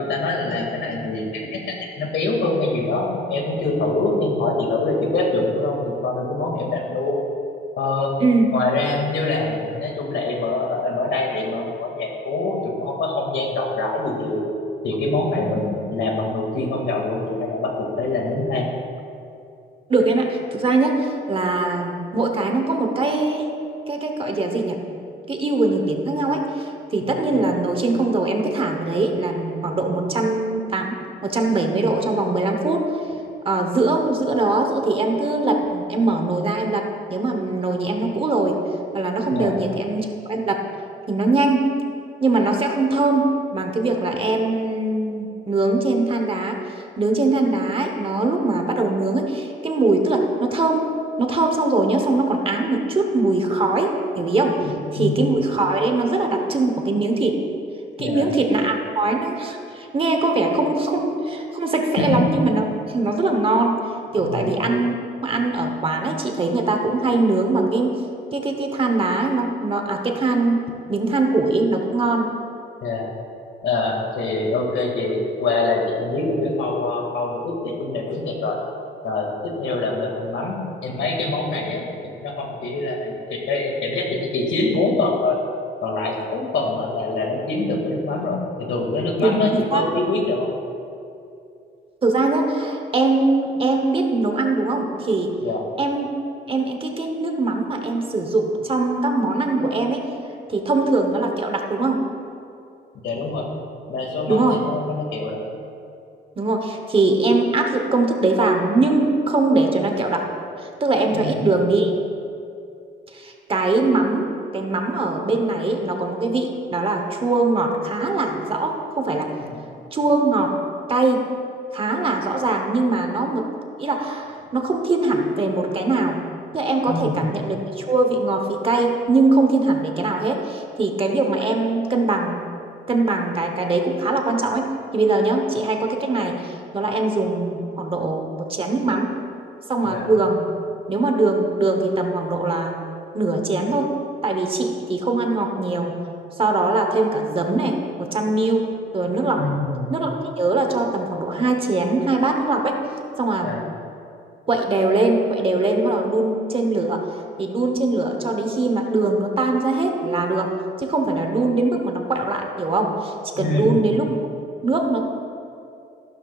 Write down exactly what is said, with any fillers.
Ta nói là làm cái này thì cái cái cái nó béo hơn hay gì đó, em cũng chưa thử, nhưng hỏi chị thử là chị áp dụng được không, thì coi là cái món em đặt luôn. Ờ, Ừ. ngoài ra như là nói chung là em ở em ở đây thì em ở ở nhà phố thì cũng không có không gian rộng rãi gì nhiều, thì cái món này mình làm bằng nồi chiên không dầu luôn chị, hay là bắt buộc phải làm nướng than? Được em ạ. Thực ra nhá, là mỗi cái nó có một cái cái cái gọi là gì nhỉ? Cái ưu và nhược điểm khác nhau ấy. Thì tất nhiên là nồi chiên không dầu em cứ thả vào đấy làm khoảng độ một trăm tám một trăm bảy mươi độ trong vòng mười lăm phút. Ờ, giữa giữa đó giữa thì em cứ lật, em mở nồi ra em lật, nếu mà nồi nhà em nó cũ rồi hoặc là nó không đều nhiệt Dạ. thì em em lật thì nó nhanh, nhưng mà nó sẽ không thơm bằng cái việc là em nướng trên than đá. Nướng trên than đá ấy, nó lúc mà bắt đầu nướng ấy, cái mùi tức là nó thơm, nó thơm xong rồi nhá, xong nó còn ám một chút mùi khói, hiểu ý không? Thì cái mùi khói đấy nó rất là đặc trưng của cái miếng thịt. Cái miếng Dạ. thịt nó ám khói, nó nghe có vẻ không không không sạch sẽ lắm, nhưng mà nó nó rất là ngon. Kiểu tại vì ăn mà ăn ở quán ấy, chị thấy người ta cũng hay nướng bằng cái cái cái cái than đá, nó nó à cái than miếng than củi ấy, nó cũng ngon. Dạ. Ờ, thì ok chị, qua là chị biết được cái khâu ờ, khâu mà ướp thịt trong này bước nhật rồi. Rồi tiếp theo là mình phần mắm. Em thấy cái món này á, nó không chỉ là thịt đây, cảm giác thì nó chỉ chiếm bốn phần thôi, còn lại bốn phần là là, là nó chiếm được cái nước mắm rồi. Thì thường cái nước mắm Đúng nó chỉ chính có xác. bí quyết được không? Thực ra nhá, em em biết nấu ăn đúng không? Thì Dạ. em em em- cái cái nước mắm mà em sử dụng trong các món ăn của em ấy thì thông thường nó là kẹo đặc đúng không? Dạ đúng rồi, đa số Đúng mắm rồi, thì nó nó kiểu là đúng rồi. Thì em áp dụng công thức đấy vào nhưng không để cho nó kẹo đặc. Tức là em cho ít dạ. đường đi. Cái mắm cái mắm ở bên này ấy, nó có một cái vị đó là chua ngọt khá là rõ, không phải là chua ngọt cay, khá là rõ ràng, nhưng mà nó một ý là nó không thiên hẳn về một cái nào. Tức là em có thể cảm nhận được vị chua, vị ngọt, vị cay nhưng không thiên hẳn về cái nào hết. Thì cái việc mà em cân bằng cân bằng cái cái đấy cũng khá là quan trọng ấy. Thì bây giờ nhá, chị hay có cái cách này, đó là em dùng khoảng độ một chén nước mắm, xong mà Dạ. đường, nếu mà đường đường thì tầm khoảng độ là nửa chén thôi, tại vì chị thì không ăn ngọt nhiều. Sau đó là thêm cả giấm này một trăm mi li lít, rồi nước lọc. Nước lọc thì nhớ là cho tầm khoảng độ hai chén, hai bát nước lọc ấy. Xong là Dạ. quậy đều lên, quậy đều lên, bắt đầu đun trên lửa. Thì đun trên lửa cho đến khi mà đường nó tan ra hết là được, chứ không phải là đun đến mức mà nó quẹo lại, hiểu không? Chỉ cần đun đến lúc nước nó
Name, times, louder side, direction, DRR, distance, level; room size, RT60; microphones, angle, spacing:
voice 1, 0.0-7.2 7.8-8.1 8.5-14.4 14.8-18.7 27.0-27.2 39.3-39.5 54.6-55.2 58.0-58.3 62.0-62.2 64.2-64.5 72.8-73.1 73.6-78.6 79.0-81.9 82.2-85.4 85.8-90.5 95.4-95.6 103.0-103.5 103.9-105.4 111.1-111.4 119.4-119.6 126.9-127.3 139.8-140.1 149.4-149.9 153.4-153.6 163.3-163.8, left 3 dB, 90° left, 0 dB, 2.0 m, -24 dB
voice 2, 19.9-23.5 23.9-24.8 25.3-31.0 31.2-32.9 33.4-38.6 38.9-40.6 41.1-41.7 42.2-50.9 51.2-54.6 54.9-57.4 58.0-62.6 62.9-63.8 64.1-64.9 65.2-68.0 68.3-70.6 70.9-72.3 89.2-89.8 92.0-95.3 95.8-96.1 96.5-100.1 100.5-102.0 104.3-104.6 106.4-110.3 110.8-111.9 113.1-119.3 119.9-120.6 120.9-121.3 121.7-123.4 123.8-126.2 126.5-132.4 132.9-139.1 139.7-140.4 140.9-142.7 143.1-146.0 146.4-148.7 148.9-149.4 149.9-152.8 153.2-153.5 154.5-157.0 157.4-160.5 160.8-164.3 164.6-165.0, right 2 dB, 30° right, 3 dB, 0.9 m, -21 dB
14.0 x 12.0 x 2.3 m, 2.6 s
wide cardioid pair, 175°, 19 cm